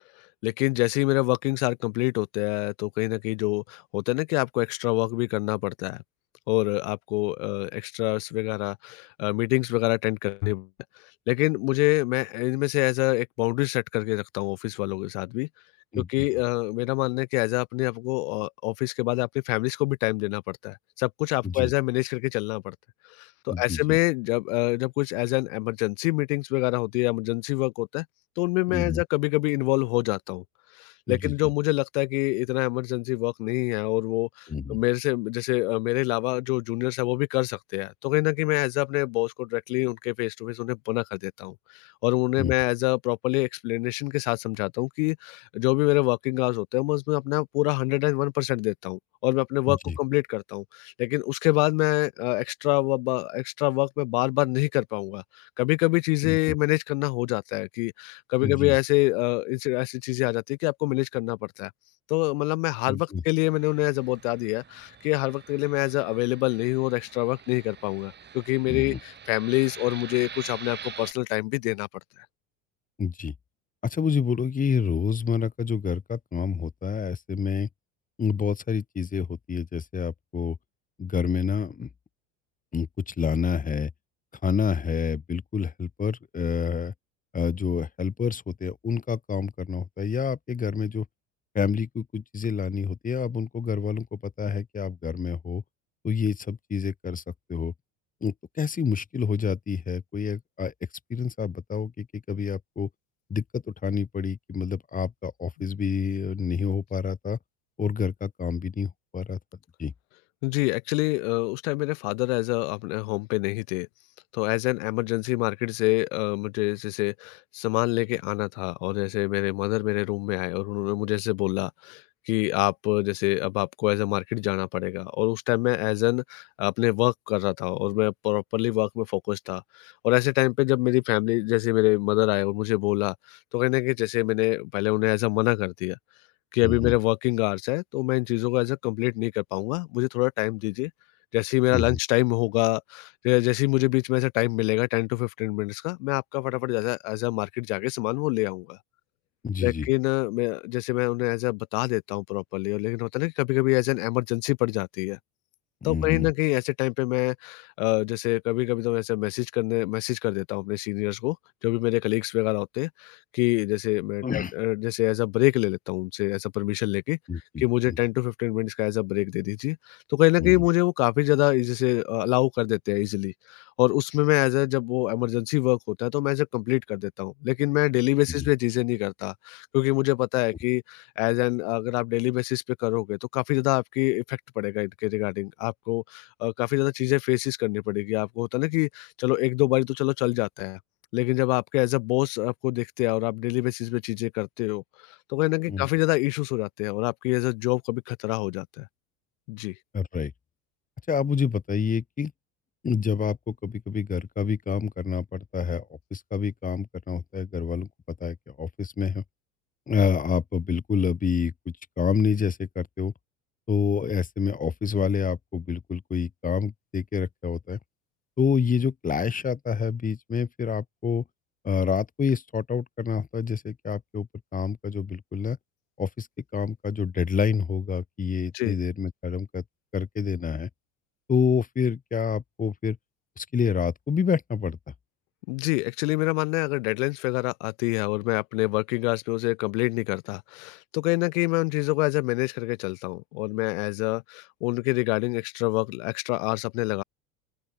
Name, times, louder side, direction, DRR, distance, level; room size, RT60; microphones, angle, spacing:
voice 1, 0.2-6.0 6.5-10.7 11.3-15.5 16.0-22.7 23.2-28.0 28.4-30.4 30.7-61.7 62.1-71.9 72.2-72.3 110.4-113.9 114.3-136.0 136.5-140.9 141.3-148.8 149.6-155.2 155.8-161.4 161.6-190.8 191.1-198.9 199.5-199.7 228.5-228.7 235.5-247.0, left 27 dB, 85° left, 1.1 m, -26 dB
voice 2, 15.9-16.3 21.4-21.7 23.5-24.0 28.7-29.0 31.1-31.3 34.5-34.8 42.4-42.5 49.7-49.9 56.2-56.5 58.4-58.7 62.9-63.2 68.7-69.0 73.0-73.3 73.8-77.7 78.2-80.6 81.0-81.9 82.7-83.9 84.4-86.9 87.3-91.1 91.5-95.6 96.0-97.2 97.5-97.7 98.2-100.7 101.1-102.9 103.3-107.4 107.8-109.4 109.8-109.9 136.6-136.9 141.7-142.0 149.4-149.9 155.8-156.3 164.2-164.5 167.3-168.0 170.4-170.5 195.7-195.9 199.9-200.3 201.1-202.3 202.8-207.9 208.2-209.2 209.9-211.5 212.0-213.1 213.7-217.8 218.4-221.2 221.6-224.3 224.5-225.6 226.0-226.3 226.5-229.6 229.9-230.7 231.3-233.0 233.4-234.8, left 6 dB, 20° left, 2.2 m, -28 dB
Fixed-wing aircraft airplane, 63.5-71.1, right 8 dB, 25° right, 4.2 m, -45 dB
open air
cardioid pair, 140°, 39 cm